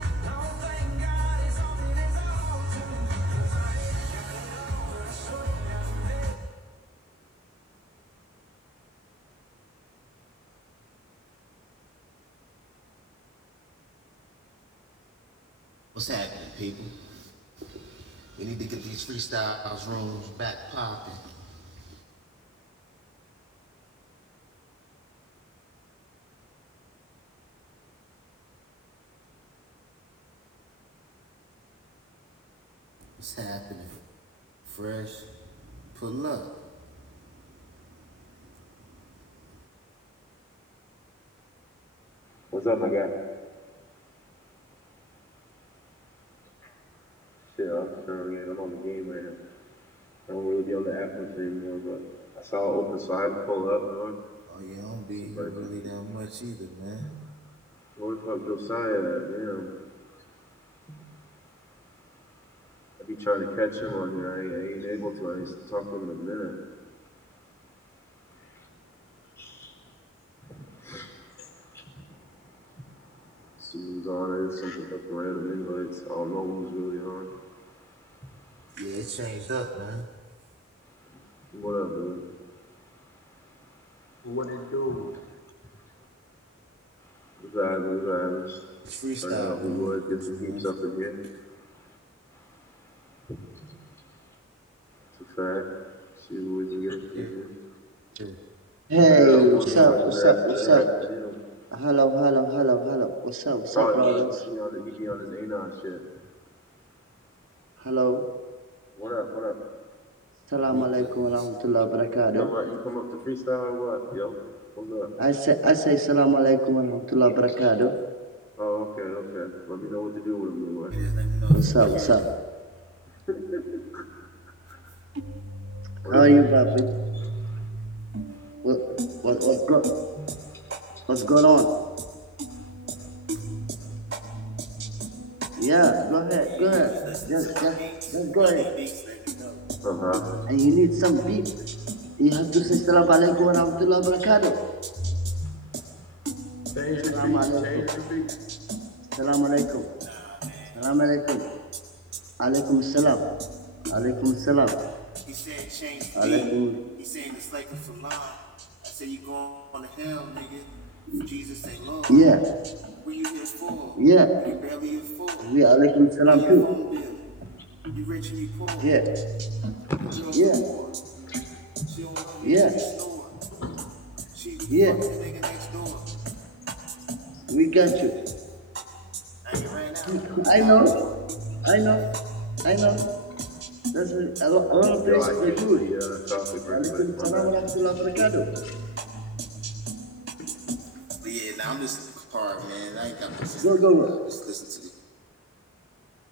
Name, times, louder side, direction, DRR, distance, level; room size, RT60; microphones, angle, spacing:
voice 1, 0.0-6.4 15.9-22.0 33.0-34.0 34.6-39.6 54.5-57.1 78.7-80.1 88.8-90.7 97.2-97.3 98.2-98.4 99.5-100.0 110.6-111.5 120.9-121.6 122.0-122.3 125.1-131.4 132.0-144.5 144.8-145.9 146.2-148.1 148.5-150.9 151.3-151.4 151.7-151.8 152.1-152.2 152.5-152.6 153.0-154.8 155.1-162.2 162.6-164.1 164.4-165.5 166.3-173.9 174.2-177.6 177.9-185.1 185.6-185.7 186.0-186.4 186.8-186.9 187.2-193.6 194.0-194.9, right 2 dB, 55° right, 1 dB, 1.8 m, -34 dB
voice 2, 42.5-43.1 46.6-46.7 47.6-49.4 50.3-52.0 52.3-54.2 55.2-55.9 57.0-57.1 58.0-59.7 60.1-60.3 60.9-61.0 63.0-66.5 69.4-69.7 70.4-71.2 71.7-71.8 72.8-72.9 73.6-77.4 78.2-78.3 81.0-81.2 81.5-82.3 87.3-88.6 89.2-91.2 93.3-93.8 95.2-95.6 96.2-97.5 99.1-101.4 103.7-106.0 109.0-109.6 112.2-114.4 114.8-115.1 117.6-117.7 118.6-121.0 121.4-121.6 123.3-123.6 123.9-124.0 124.7-124.8 126.0-126.4 127.1-127.7 130.2-130.3 137.0-137.2 139.8-140.2 140.6-140.8 144.2-144.3 145.4-145.6 150.4-150.6 157.7-157.9 160.0-160.2 167.9-168.0 169.9-170.0 171.8-172.0 175.2-175.4 181.6-181.7 185.0-187.5 191.6-191.8, equal, 15° left, 3 dB, 4.4 m, -30 dB
voice 3, 69.0-69.5 70.6-70.9 71.4-73.7 74.4-74.8 84.2-85.2 137.4-137.5 143.4-143.5 146.7-148.2 171.3-171.4 173.3-173.8 179.5-179.7 180.1-180.4 183.0-183.4 186.3-186.4 187.9-188.8 192.6-193.6, left 2 dB, 85° left, 4 dB, 3.3 m, -35 dB
voice 4, 98.9-100.8 101.7-104.3 107.8-108.2 110.5-112.5 115.2-117.9 121.8-122.2 126.1-126.9 128.6-128.8 129.2-129.8 131.1-131.7 135.6-136.9 137.3-137.7 138.1-138.6 140.5-141.4 142.2-142.4 142.7-144.5 147.1-147.8 149.2-149.8 150.8-151.4 152.4-153.2 153.9-154.7 156.1-156.7 161.1-161.2 162.1-162.4 164.0-164.3 165.5-166.6 168.8-169.0 170.4-170.6 172.4-172.7 174.7-174.9 177.5-178.1 180.1-180.2 180.4-180.9 181.6-182.0 182.6-183.0 183.9-185.8 186.7-188.4 193.6-194.1, right 2 dB, 85° right, 4 dB, 2.0 m, -20 dB
28.0 x 20.5 x 6.9 m, 1.5 s
head